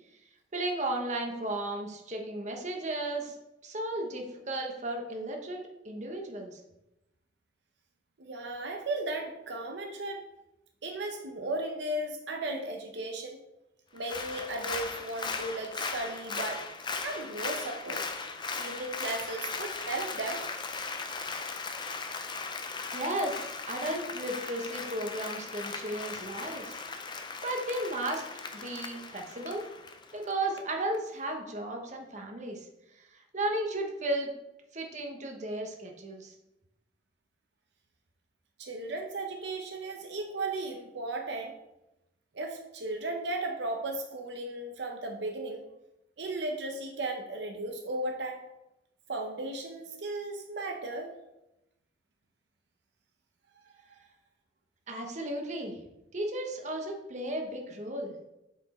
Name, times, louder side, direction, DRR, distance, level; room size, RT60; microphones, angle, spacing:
voice 1, 0.5-3.4 3.6-6.6 22.9-26.8 27.4-28.2 28.6-29.6 30.1-32.7 33.0-34.3 34.7-36.3 54.9-55.8 56.1-58.1, right 1 dB, 40° right, 2 dB, 1.0 m, -34 dB
voice 2, 8.2-10.2 10.8-13.4 13.9-16.7 17.0-18.1 18.6-20.4 38.6-41.6 42.3-45.7 46.2-48.4 49.1-51.1 53.8-54.0, right 2 dB, 75° right, 3 dB, 0.7 m, -35 dB
Applause, 14.0-30.6 30.9-31.0, left 4 dB, 25° left, 0.5 m, -38 dB
7.2 x 4.5 x 4.2 m, 0.92 s
head